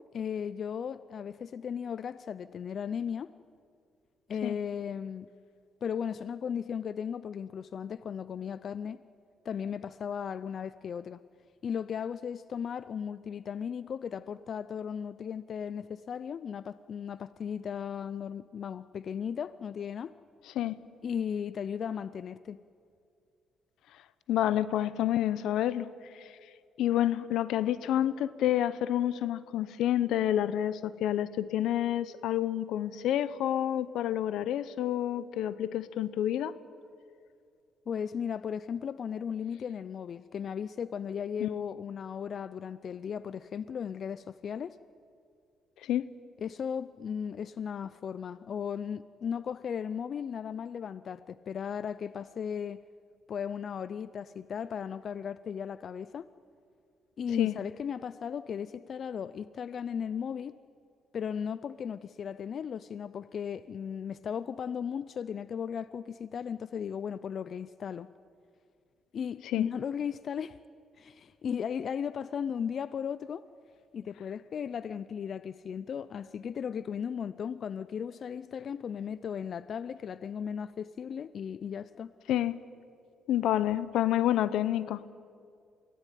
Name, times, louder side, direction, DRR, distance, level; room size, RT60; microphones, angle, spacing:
voice 1, 0.1-3.3 4.3-5.3 5.8-9.0 9.4-11.2 11.6-20.1 21.0-22.6 37.9-44.8 46.4-52.8 53.3-56.3 57.2-60.5 61.1-68.1 69.1-70.6 71.0-73.4 73.9-82.1, left 7 dB, 55° left, 16 dB, 0.5 m, -36 dB
voice 2, 24.3-25.9 26.8-36.5 41.4-41.5 45.8-46.1 57.4-57.5 69.5-69.6 82.3-82.6 83.3-85.0, left 12 dB, 80° left, 17 dB, 0.8 m, -28 dB
24.0 x 16.5 x 9.2 m, 2.4 s
cardioid pair, 85°, 0 cm